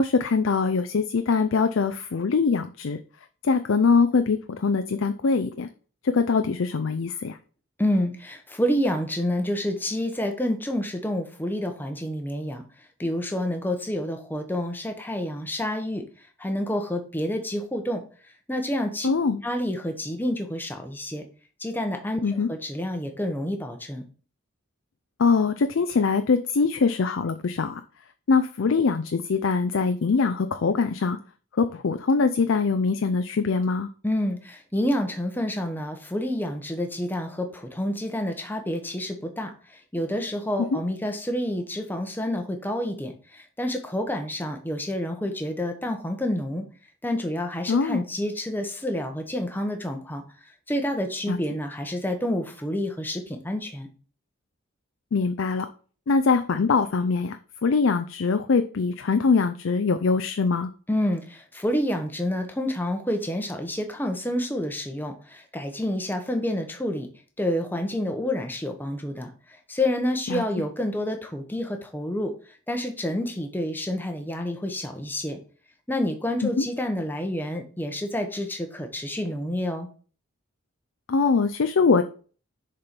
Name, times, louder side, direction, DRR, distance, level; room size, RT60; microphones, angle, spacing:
voice 1, 0.0-3.0 3.4-5.7 6.0-7.4 19.0-19.4 22.2-22.5 25.2-27.8 28.3-31.2 31.6-33.9 40.7-40.8 47.7-48.0 51.3-51.4 55.1-55.7 56.1-60.7 70.3-70.4 76.4-76.5 81.1-82.0, left 4 dB, 65° left, 9 dB, 0.4 m, -23 dB
voice 2, 7.8-12.6 13.0-16.0 16.4-18.0 18.5-19.1 19.4-21.2 21.6-24.0 34.0-46.6 47.0-50.2 50.7-53.9 60.9-67.1 67.4-69.3 69.7-72.3 72.7-75.4 75.9-79.9, left 1 dB, 10° left, 5 dB, 1.0 m, -28 dB
6.8 x 4.4 x 5.2 m, 0.40 s
head